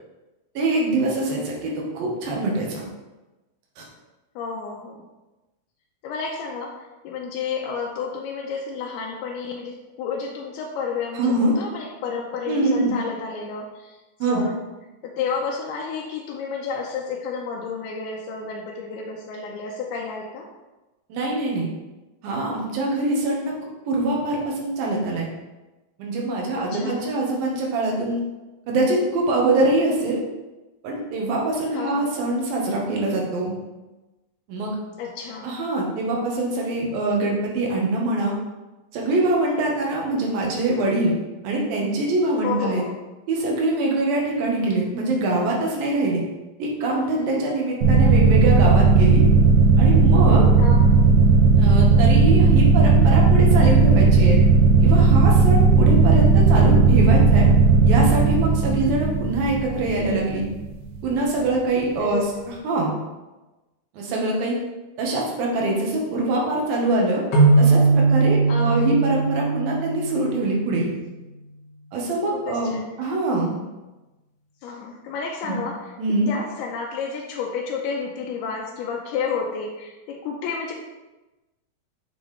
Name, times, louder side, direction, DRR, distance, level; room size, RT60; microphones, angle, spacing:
voice 1, 0.5-2.9 3.8-3.9 11.2-11.5 12.5-13.0 14.2-14.4 21.1-21.7 22.2-23.5 23.9-25.3 26.0-28.2 28.7-30.2 30.8-33.6 34.5-34.8 35.4-38.3 38.9-41.1 41.4-42.8 43.3-46.2 46.6-49.3 49.8-50.5 51.6-54.4 54.8-57.5 57.8-60.5 61.0-62.2 62.6-62.9 63.9-64.6 65.0-67.2 67.6-70.9 71.9-73.6 75.4-75.6 76.0-76.3, right 2 dB, 70° right, -2 dB, 2.9 m, -23 dB
voice 2, 4.4-5.1 6.0-14.0 14.3-14.7 15.0-20.5 26.5-27.0 31.7-32.1 35.0-35.6 42.4-43.0 50.6-51.1 62.0-62.5 68.5-68.8 72.3-72.9 74.6-75.9 76.3-80.7, left 5 dB, 85° left, -2 dB, 2.6 m, -31 dB
sound 1, 47.8-61.0, right 4 dB, 85° right, 1.8 m, -15 dB
sound 2, 67.3-70.8, right 3 dB, 55° left, 1.6 m, -19 dB
7.2 x 6.2 x 3.3 m, 1.1 s
omnidirectional pair, 4.5 m